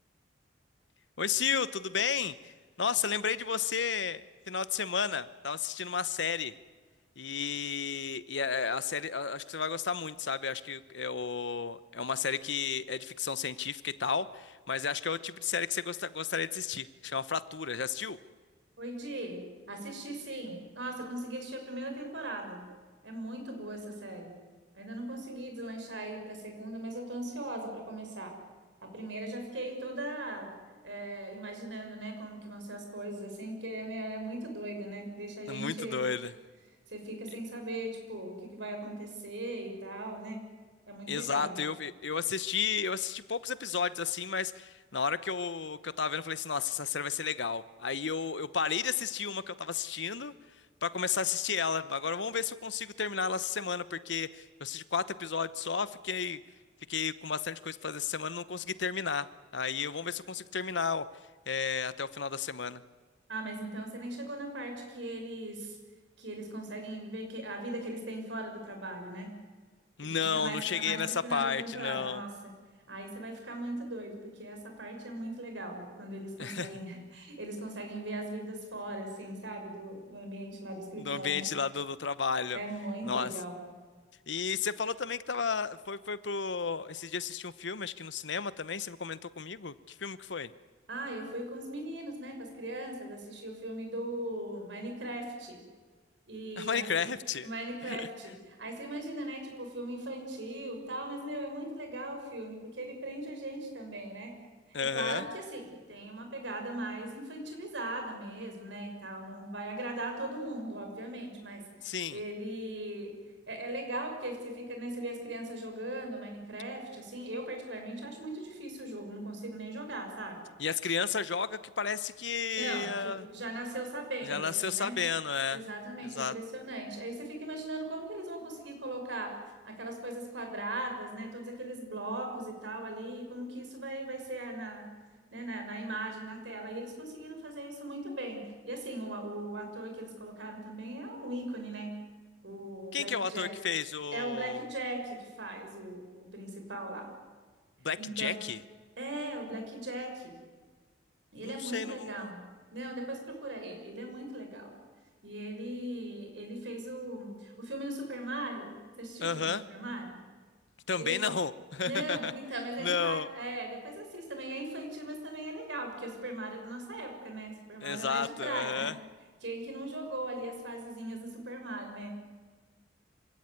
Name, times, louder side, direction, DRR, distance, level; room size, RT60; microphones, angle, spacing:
voice 1, 1.2-2.5 2.8-6.5 7.2-18.2 35.5-36.3 41.1-50.3 50.8-56.4 56.9-59.3 59.5-61.0 61.5-62.8 70.0-72.2 76.4-76.7 81.0-82.6 83.0-83.3 84.3-90.5 96.6-97.5 97.8-98.1 104.7-105.2 111.8-112.2 120.6-123.3 124.3-125.6 126.1-126.3 142.9-144.6 147.8-148.6 151.4-152.3 159.2-159.6 160.9-162.3 162.8-163.3 167.8-168.9, left 6 dB, 80° left, 15 dB, 0.9 m, -32 dB
voice 2, 18.8-19.4 19.7-22.6 23.0-24.3 24.7-28.3 28.9-30.5 30.8-36.0 36.9-40.4 40.9-41.6 63.3-65.8 66.2-69.3 70.0-72.5 72.9-81.5 82.5-83.6 90.9-95.6 96.3-97.1 97.4-104.3 104.9-113.1 113.5-120.4 122.6-124.9 125.5-134.9 135.3-141.9 142.4-143.5 144.1-146.1 146.3-147.1 148.0-148.4 149.0-150.3 151.3-152.4 152.7-154.7 155.2-160.2 161.0-161.2 161.8-168.9 169.4-172.2, right 1 dB, 90° right, 4 dB, 6.3 m, -39 dB
26.5 x 16.5 x 9.6 m, 1.4 s
head